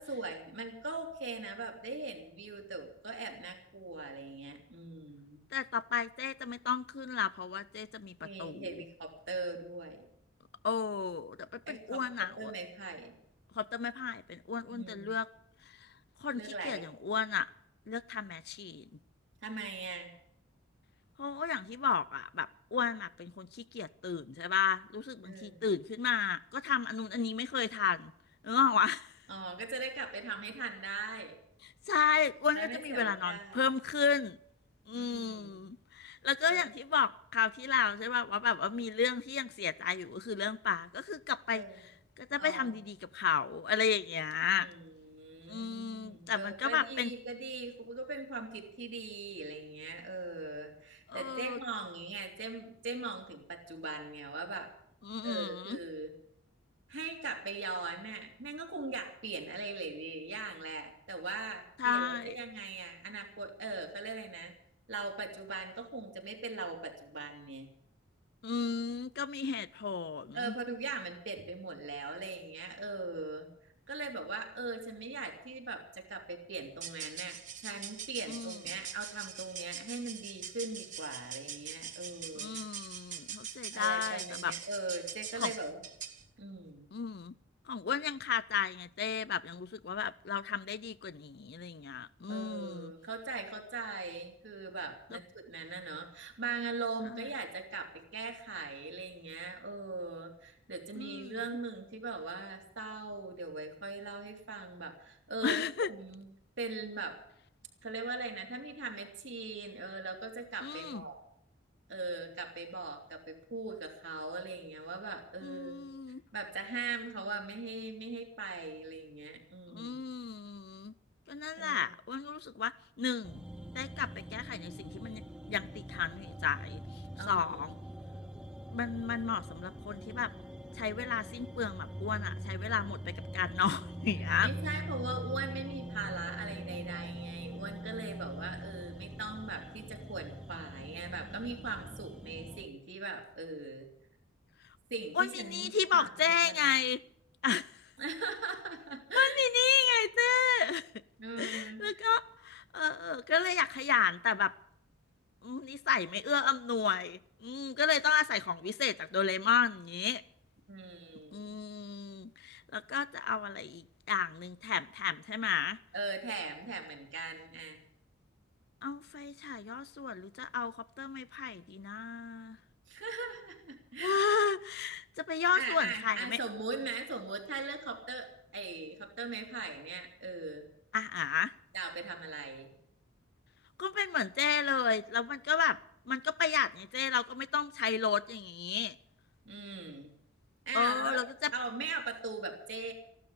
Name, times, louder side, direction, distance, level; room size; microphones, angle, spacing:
voice 1, 0.0-5.4 8.2-10.1 11.7-13.1 14.7-15.1 16.3-16.9 19.4-20.1 25.2-25.6 29.3-31.4 32.5-33.7 34.9-35.6 36.5-36.6 41.5-41.8 42.4-42.7 44.5-54.7 55.2-56.1 56.9-64.5 64.9-67.7 70.3-73.5 73.9-77.4 77.6-82.5 83.7-85.8 86.4-86.9 92.3-105.6 105.9-106.3 106.6-107.2 107.8-111.2 111.9-115.9 116.3-120.0 121.6-121.9 127.2-127.8 134.4-143.9 144.9-146.1 146.4-146.7 148.0-149.4 151.2-151.8 160.7-161.6 165.9-167.8 172.9-174.2 175.5-180.6 181.7-182.7 189.4-190.1 190.7-191.2 191.5-192.9, right 3 dB, 70° right, 3.3 m, -40 dB
voice 2, 5.5-8.8 10.6-12.5 13.6-15.3 16.2-17.5 17.9-18.8 21.2-23.5 23.7-28.1 28.4-29.1 31.9-34.4 34.9-41.6 42.2-44.7 45.5-47.1 51.1-51.6 55.1-55.8 61.8-62.4 68.4-70.5 78.3-78.6 82.4-84.5 85.4-85.5 86.9-87.3 87.7-92.9 97.1-97.2 101.0-101.4 105.4-105.9 110.6-111.0 115.4-116.2 119.7-120.9 121.3-123.4 123.7-125.2 125.5-126.8 127.3-127.7 128.7-130.3 130.8-133.0 133.3-134.5 145.1-147.0 147.4-147.7 149.1-150.9 151.4-154.5 155.4-160.2 161.3-165.8 168.8-172.6 174.0-176.4 180.9-181.5 183.8-185.8 186.1-189.0 190.7-191.5, left 7 dB, 55° left, 0.5 m, -32 dB
sound 1, 76.7-86.3, right 8 dB, 40° right, 1.4 m, -44 dB
sound 2, 123.2-142.7, right 1 dB, 5° right, 0.8 m, -43 dB
15.0 x 12.5 x 6.9 m
head